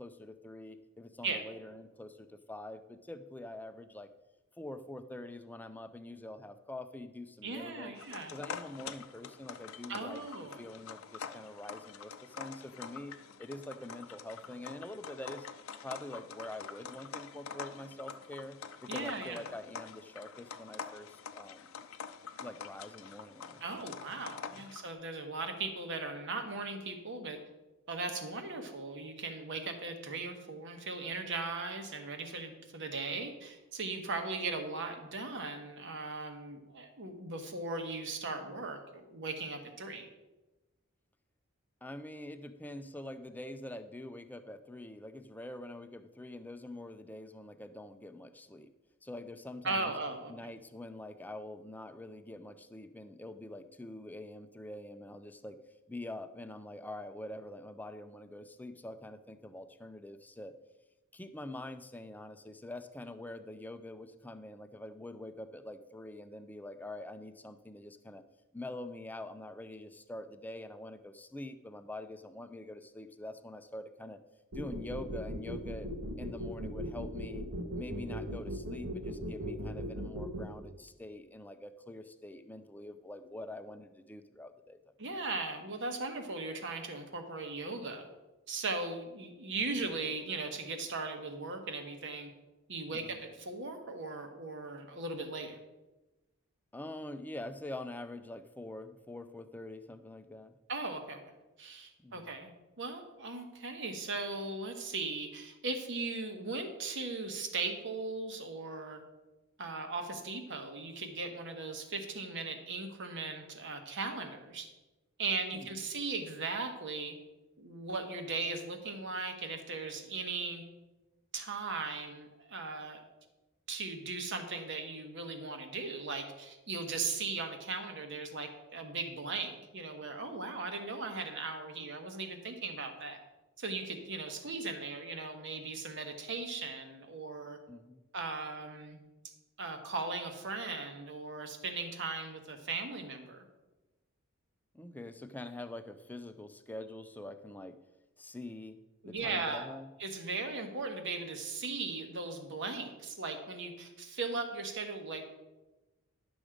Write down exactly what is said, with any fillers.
closer to three. If it's on the Yeah. later end, closer to five. But typically, I average like four, four thirty is when I'm up, and usually I'll have coffee, do some Yeah, yoga. yeah. Because I am a morning person, like I do like the Oh. feeling of just kind of rising with the sun. So for me, it is like a mental health thing, and in a little bit that is probably like where I would want to incorporate my self care because I Yeah, feel yeah. like I am the sharpest when I first um, like rise in the morning. Honestly. Oh, wow. Yeah, so there's a lot of people that are not morning people, but oh, that's wonderful. You can wake up at three or four and feel energized and ready for the for the day. So you probably get a lot done um, w- before you start work, waking up at three. I mean, it depends. So, like the days that I do wake up at three, like it's rare when I wake up at three, and those are more of the days when like I don't get much sleep. So, like there's Oh, sometimes oh, okay. nights when like I will not really get much sleep, and it'll be like two a m, three a m, and I'll just like be up, and I'm like, all right, whatever. Like my body don't want to go to sleep, so I kind of think of alternatives to keep my mind sane, honestly. So that's kind of where the yoga would come in. Like if I would wake up at like three and then be like, all right, I need something to just kind of mellow me out. I'm not ready to just start the day and I want to go sleep, but my body doesn't want me to go to sleep. So that's when I started kind of doing yoga, and yoga in the morning would help me maybe not go to sleep, but just get me kind of in a more grounded state and like a clear state mentally of like what I wanted to do throughout the day type of thing. Yeah, well, that's wonderful. You're trying to incorporate yoga. So y- usually, you know, to get started with work and everything, you wake up Mhm. at four or or a little bit later. Um, yeah, I'd say on average like four, four, four thirty, something like that. Oh, okay, okay. Mhm. Okay. Well, okay. So let's see. If you went to Staples or uh, Office Depot, you could get one of those fifteen minute increment uh, calendars, and you can Hmm. see exactly what your day is looking like and if there's any time uh, to do something that you really want to do. Like you'll just see on the calendar, there's like a big blank, you know, where, oh, wow, I didn't know I had an hour here. I wasn't even thinking about that. So you could, you know, squeeze in there, you know, maybe some meditation or Hmm. um, uh, calling a friend or spending time with a family member. Okay, so kind of have like a physical schedule so I can like see the time that I Yeah, have. it's very important to be able to see those blanks. Like when you fill up your schedule, like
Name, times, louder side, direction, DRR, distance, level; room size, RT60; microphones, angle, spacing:
voice 1, 0.0-4.1 4.6-7.9 8.3-10.2 10.6-15.5 15.8-21.7 22.4-23.8 24.6-24.7 41.8-48.7 49.0-49.9 50.3-55.6 55.9-60.5 61.1-68.2 68.5-74.2 74.5-75.9 76.2-77.4 77.7-84.9 92.9-93.2 96.7-100.6 102.0-102.3 115.5-115.8 137.7-138.0 144.7-147.8 148.2-148.8 149.0-149.9, left 1 dB, 10° left, 9 dB, 0.5 m, -45 dB
voice 2, 7.4-8.3 9.9-10.6 18.9-19.4 23.6-27.4 27.9-40.1 49.6-50.3 85.0-88.1 88.5-92.3 92.7-95.6 100.7-101.2 101.6-102.5 102.8-109.0 109.6-114.7 115.2-117.2 117.6-120.6 121.3-123.0 123.7-133.2 133.6-137.6 138.1-139.0 139.6-143.4 149.0-149.7 150.0-155.2, right 3 dB, 60° right, 6 dB, 1.2 m, -38 dB
sound 1, 8.0-24.9, left 6 dB, 75° left, 0.5 m, -46 dB
sound 2, 74.5-80.4, equal, 85° right, 1.5 m, -38 dB
11.0 x 6.2 x 5.0 m, 1.1 s
head